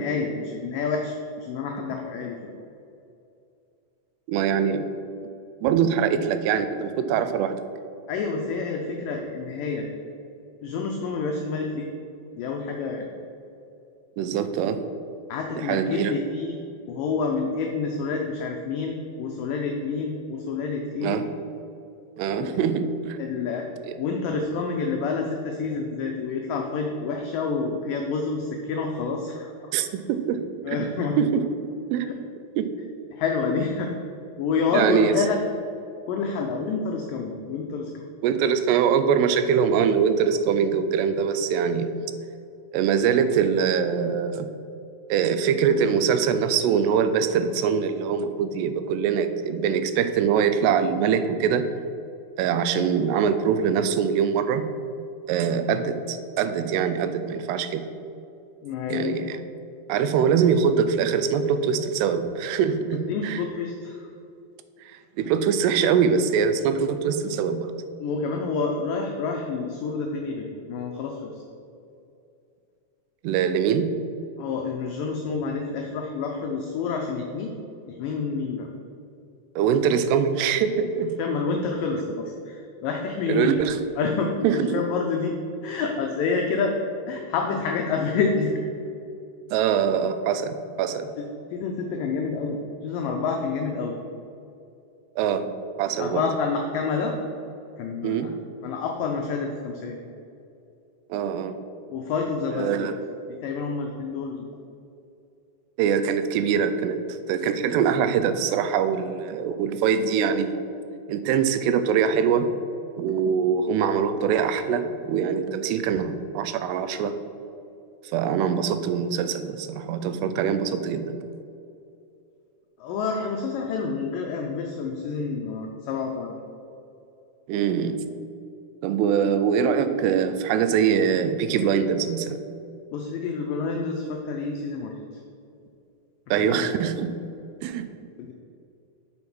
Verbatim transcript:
حقيقية، مش إن هي وحشة، مش إن أنا حد حقيقية. ما يعني برضه اتحرقت لك يعني، كنت المفروض تعرفها لوحدك. أيوه بس هي الفكرة إن هي جون سنو ما بيبقاش الملك ليه، دي أول حاجة يعني. بالظبط اه. قعدت دي حاجة كبيرة. تنكشني فيه، وهو من ابن سلالة مش عارف مين وسلالة مين وسلالة فين. اه اه. ال وينتر از كامينج اللي بقى لها ستة سيزونز ديت، ويطلع الفايت وحشة وهي تغز بالسكينة وخلاص. حلوة دي. ويقعدوا يعني يقولها لك كل حلقة وينتر از كامينج وينتر از كامينج. وينتر از كامينج اكبر مشاكلهم اه ان وينتر از كامينج والكلام ده، بس يعني ما زالت فكرة المسلسل نفسه ان هو الباسترد صن اللي هو المفروض يبقى كلنا بن اكسبكت ان هو يطلع الملك وكده، عشان عمل بروف لنفسه مليون مرة. أدت أدت يعني أدت ما ينفعش كده يعني. عارف هو لازم يخضك في الآخر، اسمها بلوت تويست لسبب. دي مش بلوت تويست، دي بلوت تويست وحشة قوي، بس هي اسمها بلوت تويست لسبب برضه. وكمان هو رايح رايح للسور ده تاني ليه؟ ما هو خلاص خلص. لمين؟ هو مش جون سنو بعدين في الآخر راح راح للسور عشان يحميه؟ يحميه من مين بقى؟ وينتر از كامينج. مش فاهم، ما الوينتر خلص خلاص، رايح تحمي مين؟ مش فاهم برضه دي. اصل هي كده حبة حاجات قفلتني. اه حصل حصل. سيزون ستة كان جامد قوي، سيزون أربعة كان جامد قوي. اه حصل أربعة برضه. بتاع المحكمة ده كان من أقوى المشاهد اللي في التمثيلية. اه وفايت اوف ذا باسترد دي تقريبا هما الاثنين دول. هي كانت كبيرة، كانت كانت حتة من أحلى الحتت الصراحة، وال... والفايت دي يعني انتنس كده بطريقة حلوة، وهم عملوها بطريقة أحلى، ويعني التمثيل كان عشرة على عشرة. فأنا انبسطت بالمسلسل ده الصراحة، وقت اتفرجت عليه انبسطت جدا. هو المسلسل حلو من غير أمبيشن من سيزون سبعة وثمانية. امم طب وإيه رأيك في حاجة زي بيكي بلايندرز مثلا؟ بص بيكي بلايندرز اتفرجت عليه سيزون واحد. أيوه.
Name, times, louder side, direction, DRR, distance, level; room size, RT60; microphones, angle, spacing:
voice 1, 0.0-2.4 8.1-9.9 10.6-11.9 12.3-13.1 15.3-16.5 16.9-21.2 22.4-22.6 23.2-23.7 24.0-29.7 30.6-31.3 32.1-32.2 33.1-33.9 34.4-35.4 36.1-38.0 58.6-59.2 63.1-64.1 68.0-71.3 74.4-77.5 77.9-78.7 81.2-83.6 84.0-85.3 85.6-86.8 87.1-88.5 91.5-93.9 96.0-97.1 97.8-98.3 98.6-100.0 101.9-102.9 103.4-104.5 122.8-126.3 132.9-134.9 136.4-136.6 138.2-138.3, left 4 dB, 85° left, 1 dB, 1.9 m, -28 dB
voice 2, 4.3-4.8 5.6-7.5 14.2-14.9 15.6-16.1 21.0-21.3 22.2-23.2 23.9-24.0 29.7-30.9 31.2-31.6 31.9-32.2 32.6-32.7 34.7-35.1 38.2-41.9 42.7-44.5 45.1-51.7 52.4-54.7 55.3-57.9 58.9-59.4 59.9-63.4 65.2-67.8 73.2-73.9 79.6-81.2 83.3-83.8 84.4-84.7 89.5-91.1 95.2-95.5 95.8-96.3 98.0-98.4 101.1-101.6 102.5-103.0 105.8-107.0 107.3-110.6 111.1-112.5 113.0-117.2 118.1-121.2 127.5-128.0 128.8-132.4 136.3-137.2 137.6-137.9, right 7 dB, 85° right, 10 dB, 2.6 m, -23 dB
6.8 x 5.5 x 6.0 m, 2.6 s
omnidirectional pair, 4.7 m